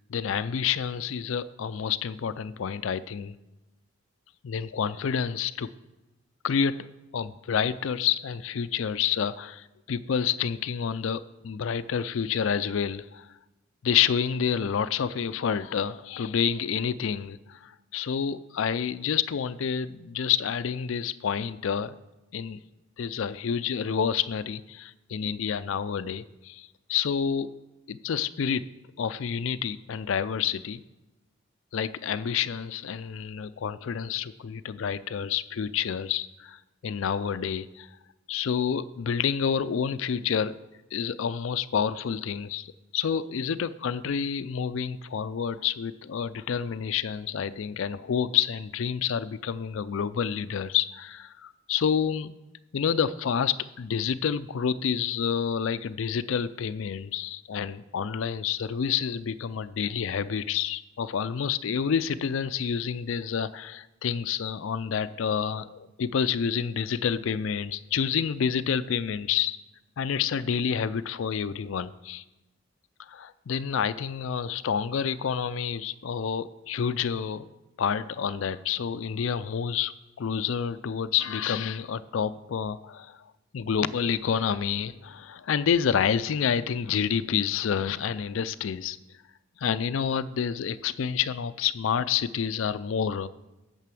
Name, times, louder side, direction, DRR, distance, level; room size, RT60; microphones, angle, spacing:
voice 1, 0.1-3.3 4.4-5.7 6.4-6.9 7.1-13.3 13.8-22.0 22.3-22.6 23.0-27.5 27.9-28.6 29.0-30.8 31.7-37.9 38.3-40.5 40.9-52.3 52.7-69.6 70.0-72.2 73.0-77.5 77.8-79.9 80.2-83.2 83.5-89.0 89.6-93.3, left 7 dB, 75° left, 14 dB, 0.4 m, -28 dB
8.9 x 6.7 x 7.6 m, 1.0 s
head